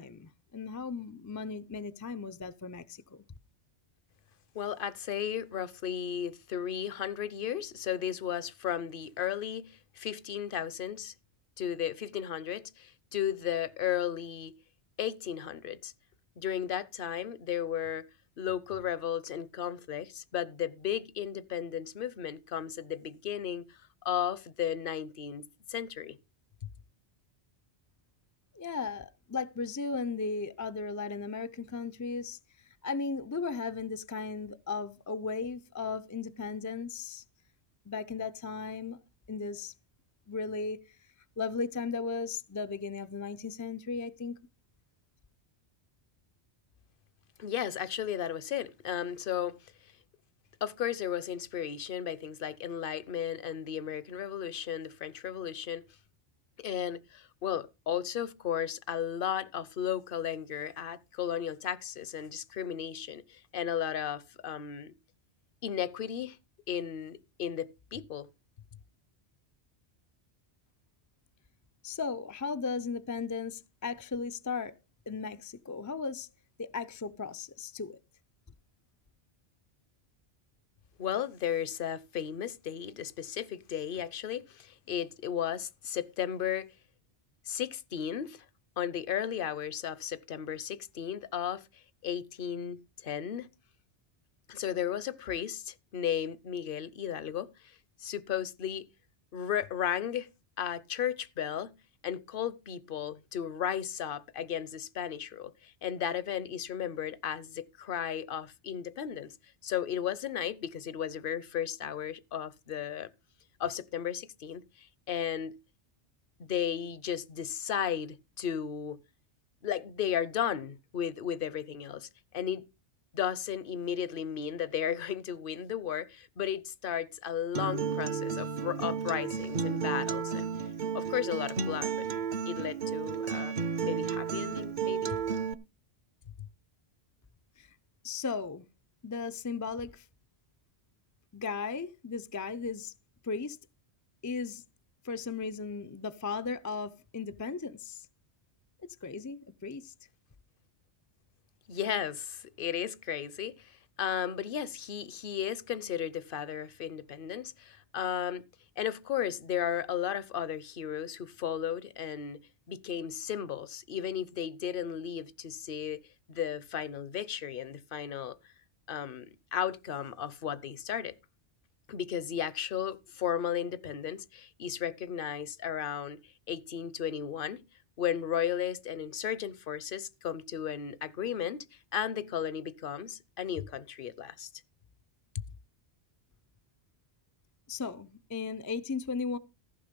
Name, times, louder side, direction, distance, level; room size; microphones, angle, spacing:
voice 1, 0.0-3.3 28.5-32.4 32.8-37.2 37.9-39.0 39.3-39.7 40.3-41.0 41.4-44.4 71.8-74.7 75.1-76.3 76.6-78.0 137.6-137.7 138.0-138.6 139.0-140.0 141.3-142.9 143.2-143.6 144.2-144.6 145.0-148.1 149.0-149.9 187.7-189.4, left 4 dB, 30° left, 0.3 m, -36 dB
voice 2, 4.5-11.1 11.6-14.5 15.0-15.9 16.4-18.0 18.4-26.2 47.4-49.6 49.8-49.9 50.6-55.8 56.6-64.9 65.6-66.4 66.7-68.3 81.0-86.7 87.5-88.4 88.8-93.5 94.5-98.9 99.3-100.3 100.6-101.7 102.0-109.4 109.6-113.1 113.6-115.5 116.4-119.0 119.6-122.7 123.1-130.5 130.9-132.1 132.5-133.5 133.8-135.2 136.4-136.5 151.7-158.5 158.8-162.4 162.7-166.0 166.3-168.5 168.9-171.2 171.9-177.6 178.0-181.7 181.9-184.5, left 9 dB, 55° left, 0.8 m, -34 dB
Acoustic guitar, 127.5-135.5, right 6 dB, 50° right, 0.7 m, -33 dB
15.0 x 6.1 x 5.2 m
omnidirectional pair, 1.1 m